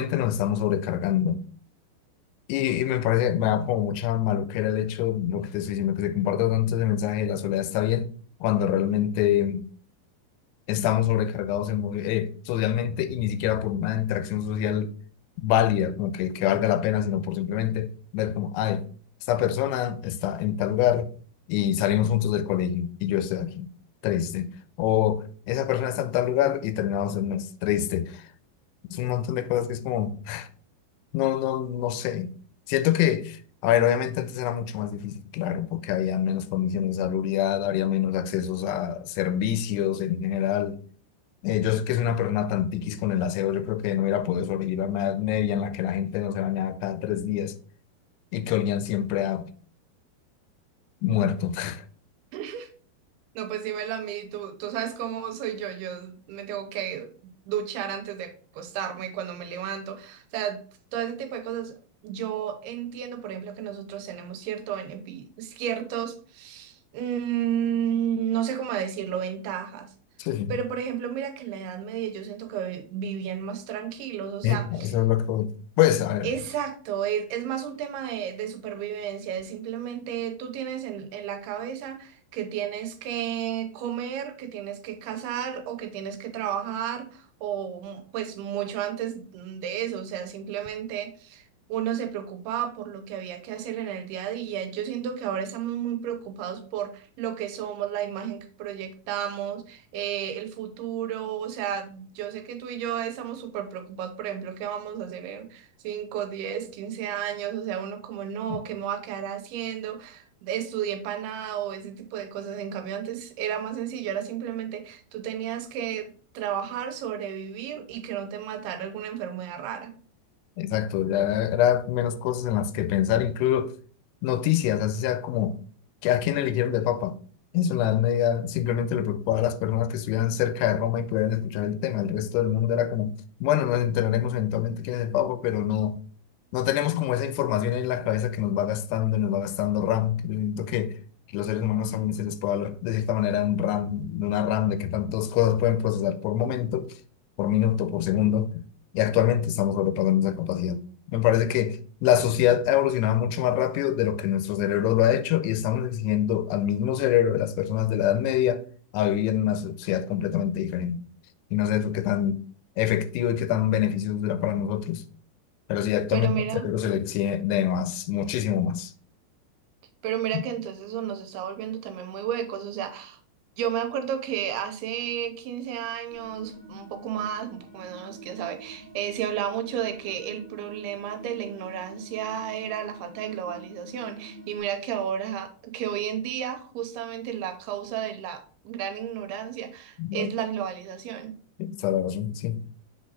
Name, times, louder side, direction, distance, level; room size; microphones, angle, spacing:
voice 1, 0.0-1.4 2.5-8.1 8.4-9.7 10.7-14.9 15.4-17.9 18.1-18.9 19.3-21.1 21.5-23.7 24.0-28.3 28.9-30.5 31.1-32.3 32.7-40.8 41.4-47.6 48.3-49.5 51.0-51.8 70.2-70.5 74.4-76.3 108.5-108.6 120.6-123.8 124.2-125.6 126.0-127.2 127.5-133.1 133.4-136.0 136.5-140.9 141.3-146.9 147.4-148.6 148.9-150.8 151.1-158.6 158.9-161.0 161.5-162.4 162.8-165.0 165.7-166.3 166.6-168.9 170.3-170.4 190.0-190.3 191.6-192.7, left 11 dB, 85° left, 2.7 m, -25 dB
voice 2, 52.3-52.7 53.4-57.1 57.5-60.6 60.9-69.9 70.5-74.9 76.2-120.0 166.1-166.7 170.0-173.2 173.6-191.4, right 9 dB, 80° right, 2.7 m, -32 dB
sound 1, 176.1-184.6, right 1 dB, 35° right, 0.8 m, -46 dB
7.4 x 3.9 x 4.0 m
omnidirectional pair, 4.7 m